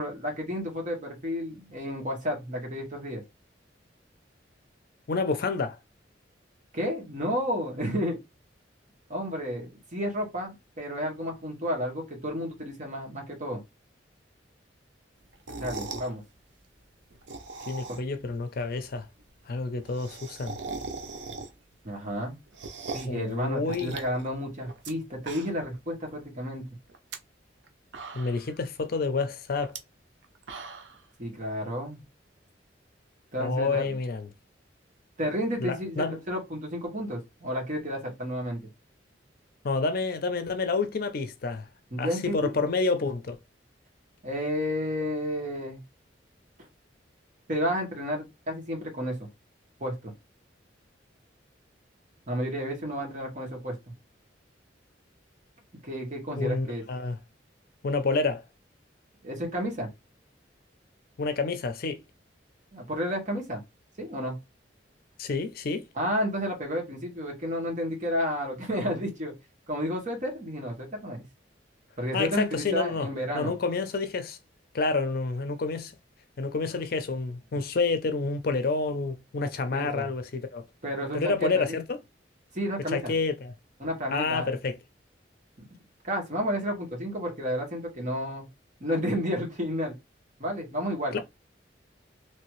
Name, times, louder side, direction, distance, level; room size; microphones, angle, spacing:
voice 1, 0.0-3.2 6.7-8.2 9.1-13.6 15.6-16.2 17.9-18.0 21.8-22.3 22.9-26.6 31.2-32.0 33.3-34.0 35.2-38.7 41.9-42.6 44.2-45.8 47.5-49.2 49.8-50.1 52.3-53.8 55.8-56.8 59.2-59.9 62.7-63.6 64.0-64.4 65.9-69.3 69.7-71.2 72.0-73.5 79.7-80.1 80.8-81.8 82.5-83.1 83.8-84.5 86.0-88.4 88.8-90.0 90.4-91.2, equal, 45° right, 1.6 m, -31 dB
voice 2, 5.1-5.8 17.7-19.1 19.5-20.6 23.1-24.0 28.1-29.7 33.4-34.3 35.6-36.2 39.6-41.7 42.0-43.4 56.4-57.2 57.8-58.4 61.2-62.0 65.2-65.9 72.1-73.1 73.3-74.4 74.7-75.9 76.4-80.6 81.1-82.0 82.9-83.5 84.1-84.8 91.1-91.2, left 3 dB, 55° left, 0.5 m, -29 dB
sound 1, 15.3-16.1 17.1-18.2 18.6-18.7 18.9-19.0 19.2-19.3 19.5-21.7 22.1-23.2 23.7-24.9 25.2-25.8 26.1-26.2 26.9-27.2 27.6-27.7 27.9-28.6 29.6-29.8 30.2-31.0, right 3 dB, 75° right, 0.6 m, -39 dB
3.2 x 2.7 x 3.1 m
head